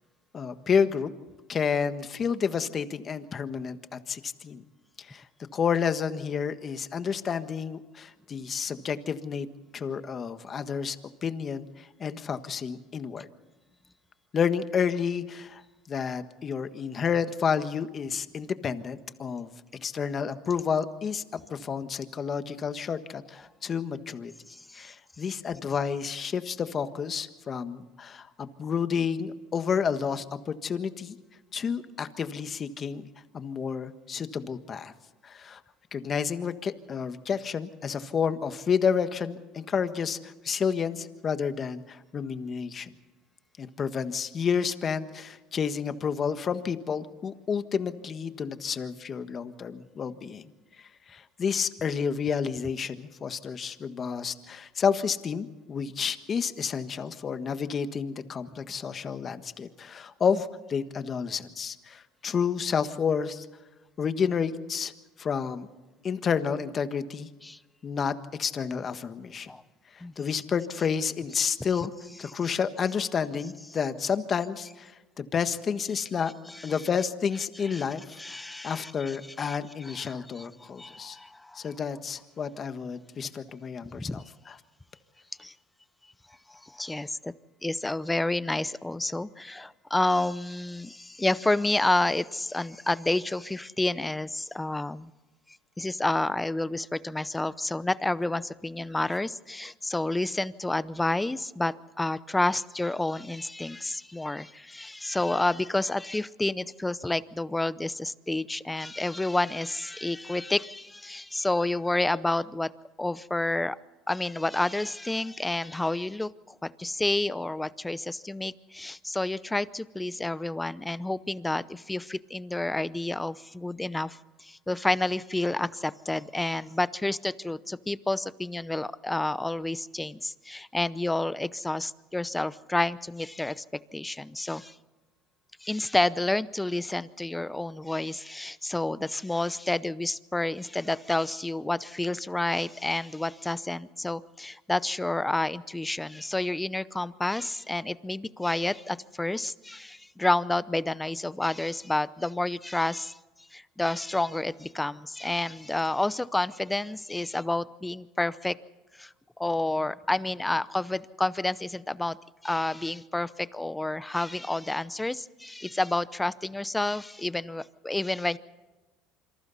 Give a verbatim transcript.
Uh, peer group can feel devastating and permanent at sixteen. The core lesson here is understanding the subjective nature of others' opinion and focusing inward. Learning early that your inherent value is independent of external approval is a profound psychological shortcut to maturity. This advice shifts the focus from uprooting over a lost opportunity to actively seeking a more suitable path. Recognizing reje- uh, rejection as a form of redirection encourages resilience rather than rumination. It prevents years spent chasing approval from people who ultimately do not serve your long term well being. This early realization fosters robust self esteem, which is essential for navigating the complex social landscape of late adolescence. True self worth originates from internal integrity, not external affirmation. The whispered phrase instill the crucial understanding that sometimes the best things is la- the best things in life after an initial door closes. So that's what I would whisper to my younger self. Yes, that is a very nice also. Um, yeah, for me, uh, it's an, at the age of fifteen is um, this is uh, I will whisper to myself. So not everyone's opinion matters. So listen to advice, but uh, trust your own instincts more. So uh, because at fifteen, it feels like the world is a stage and everyone is a critic. So you worry about what over, I mean, what others think and how you look, what you say, or what choices you make. So you try to please everyone and hoping that if you fit in their idea of good enough, you'll finally feel accepted. And but here's the truth: so people's opinion will uh, always change, and you'll exhaust yourself trying to meet their expectations. So instead, learn to listen to your own voice. So that small, steady whisper instead that tells you what feels right and what doesn't. So that's your uh, intuition. So your inner compass, and it may be quiet at first, drowned out by the noise of others, but the more you trust, the stronger it becomes. And uh, also, confidence is about being perfect or I mean, uh, confi- confidence isn't about uh, being perfect or having all the answers. It's about trusting yourself, even w- even when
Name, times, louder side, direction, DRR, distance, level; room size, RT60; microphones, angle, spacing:
voice 1, 0.3-1.1 1.5-4.6 5.0-5.2 5.5-9.5 9.7-13.3 14.3-15.6 15.9-19.5 19.8-24.3 24.7-31.1 31.5-33.1 33.3-34.9 35.2-35.6 35.9-42.9 43.6-50.4 50.8-63.5 64.0-64.9 65.2-65.7 66.0-67.3 67.8-69.5 69.9-71.9 72.2-76.3 76.6-78.2 78.6-81.2 81.5-84.6, left 6 dB, 35° left, 10 dB, 1.5 m, -30 dB
voice 2, 24.5-24.9 67.4-67.6 69.5-69.6 70.0-70.1 76.5-76.7 77.7-77.8 78.2-81.7 83.9-84.2 85.4-85.5 86.5-87.3 87.6-95.1 95.8-112.7 113.0-113.8 114.1-116.3 116.6-133.6 133.9-134.7 135.6-153.2 153.5-158.6 159.0-159.1 159.4-162.2 162.4-168.4, left 2 dB, 10° left, 17 dB, 0.7 m, -29 dB
27.5 x 25.5 x 4.2 m, 1.1 s
supercardioid pair, 115°, 0 cm